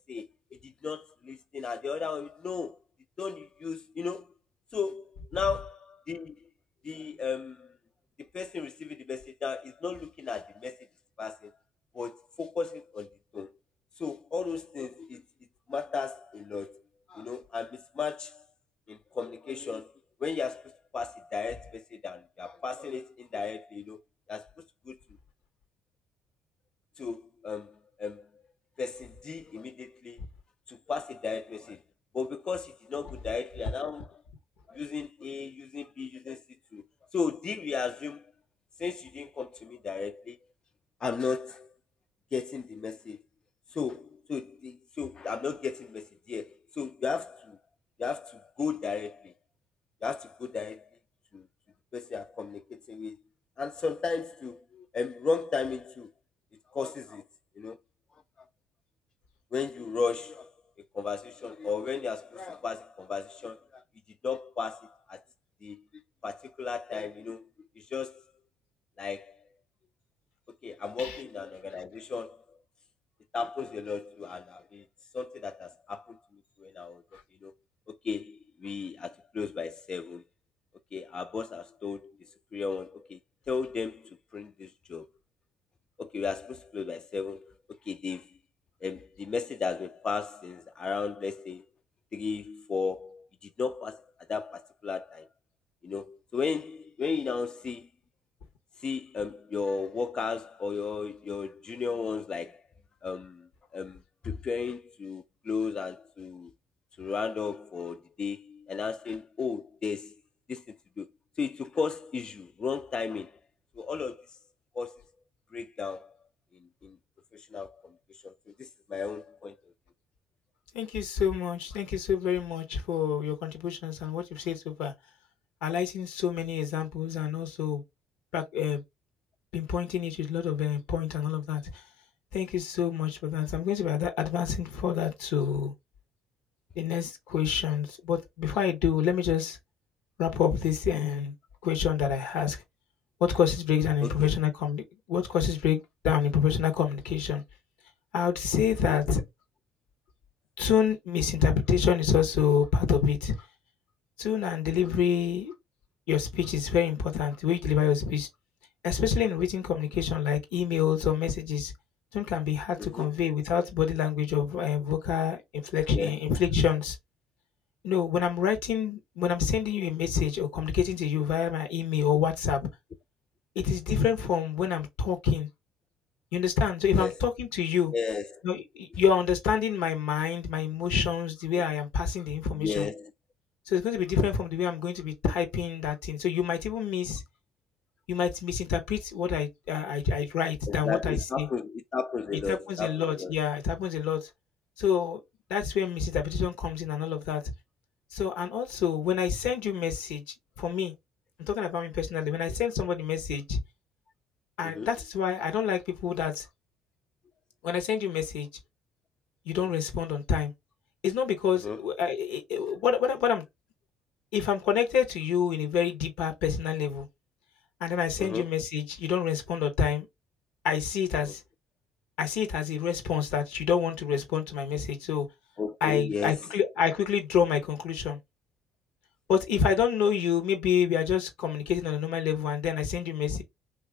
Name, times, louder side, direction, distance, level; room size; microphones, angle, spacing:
voice 1, 0.1-2.8 3.2-4.3 4.7-6.4 6.8-7.7 8.3-10.9 11.2-11.5 11.9-13.5 14.0-15.2 15.7-16.8 17.1-18.4 18.9-19.9 20.2-24.0 24.3-25.0 27.0-28.3 28.8-30.2 30.7-31.8 32.1-34.1 34.7-36.4 36.7-36.8 37.1-38.3 38.8-40.4 41.0-41.7 42.3-43.2 43.7-47.6 48.0-49.3 50.0-50.9 51.3-51.5 51.9-53.2 53.6-56.1 56.7-57.2 57.6-57.8 59.5-60.5 60.9-63.8 64.2-65.2 65.6-67.5 67.8-68.2 69.0-69.4 70.6-72.4 73.3-74.8 75.1-76.2 76.6-77.0 77.4-77.5 77.9-80.2 80.9-82.1 82.5-83.2 83.5-85.1 86.0-88.3 88.8-91.6 92.1-95.3 95.8-97.9 98.8-102.6 103.0-106.5 107.0-110.2 110.5-111.1 111.4-113.4 113.8-114.4 114.7-115.0 115.5-116.1 116.6-117.0 117.3-118.3 118.6-119.6 144.0-144.3 148.8-149.0 154.8-154.9 162.8-163.1 165.9-166.1 176.9-177.1 177.9-178.4 181.5-181.6 182.5-183.1 190.7-193.3 202.5-202.6 204.6-204.9 209.6-209.7 211.6-211.8 218.2-218.5 221.2-221.3 225.6-226.4, left 5 dB, 40° left, 0.3 m, -35 dB
voice 2, 120.7-124.9 125.6-127.8 128.3-128.8 129.5-131.8 132.3-135.7 136.7-139.6 140.2-141.3 141.6-142.6 143.2-147.4 148.1-149.2 150.6-153.3 154.2-155.5 156.1-158.3 158.8-161.7 162.1-167.0 167.8-172.7 173.6-175.5 176.3-177.9 178.4-182.9 183.7-187.2 188.1-191.5 192.5-194.3 194.8-195.2 195.5-197.4 198.1-200.2 200.6-200.9 201.4-203.6 204.6-206.5 207.6-208.5 209.5-210.5 211.0-213.4 214.3-217.1 217.8-220.1 220.6-221.4 222.2-225.3 225.8-228.2 229.3-233.4, left 8 dB, 75° left, 0.8 m, -27 dB
2.9 x 2.3 x 3.4 m
hypercardioid pair, 60°, 2 cm